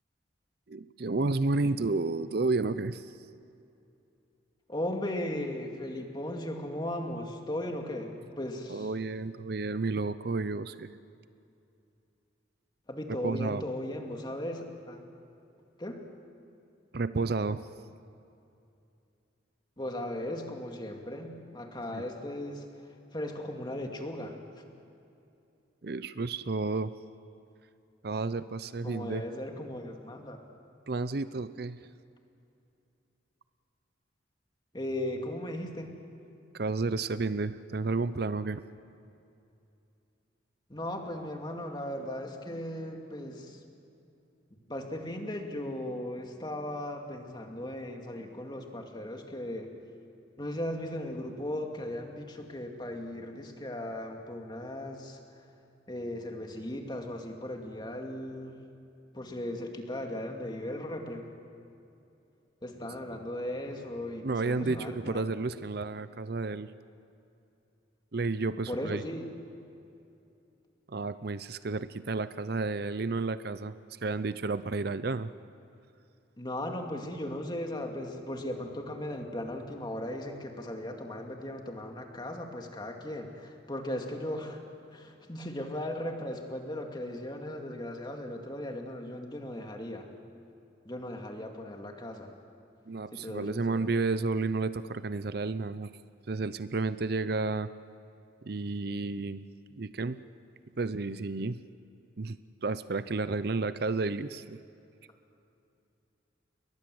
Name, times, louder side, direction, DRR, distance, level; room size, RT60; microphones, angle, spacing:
voice 1, 0.7-3.1 8.7-10.9 13.2-13.6 16.9-17.6 21.9-22.0 25.8-26.9 28.0-29.2 30.9-31.8 36.5-38.6 64.2-66.7 68.1-69.0 70.9-75.3 92.9-95.9 96.3-97.7 98.4-99.4 99.7-100.2 100.8-101.6 102.2-104.6, right 3 dB, 55° right, 14 dB, 0.6 m, -31 dB
voice 2, 4.7-8.9 12.9-15.0 15.8-16.1 19.8-22.7 23.1-24.4 28.8-30.4 34.7-35.9 40.7-43.6 44.7-49.7 50.4-55.2 55.9-58.6 59.1-61.3 62.6-65.3 68.7-69.3 76.4-84.6 84.9-90.1 90.9-92.3 93.1-93.9, left 1 dB, 25° left, 3 dB, 2.4 m, -37 dB
29.5 x 22.0 x 7.8 m, 2.7 s
head